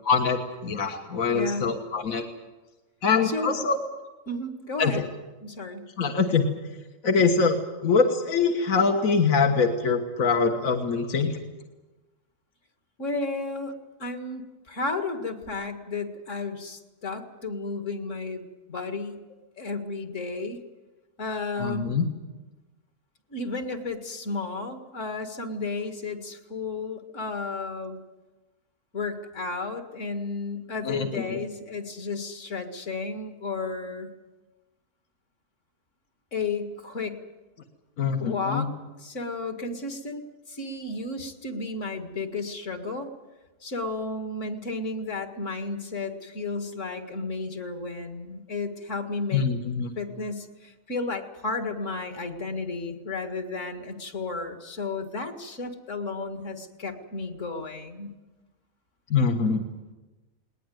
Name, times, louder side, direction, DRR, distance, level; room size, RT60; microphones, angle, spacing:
voice 1, 0.1-2.2 3.0-3.8 4.8-5.0 6.0-6.5 7.0-7.6 7.8-11.4 21.6-22.1 30.8-31.4 38.0-38.7 49.3-49.9 59.1-59.6, left 5 dB, 80° left, 4 dB, 1.9 m, -24 dB
voice 2, 1.3-1.7 3.2-3.6 4.3-5.1 5.4-5.9 13.0-13.7 14.0-19.2 19.6-20.6 21.2-22.0 23.3-28.0 28.9-34.1 36.3-37.2 38.2-38.7 39.0-40.2 40.5-43.1 43.6-49.5 50.0-58.1, left 3 dB, 60° left, 7 dB, 2.2 m, -33 dB
20.0 x 19.5 x 9.3 m, 1.2 s
omnidirectional pair, 1.4 m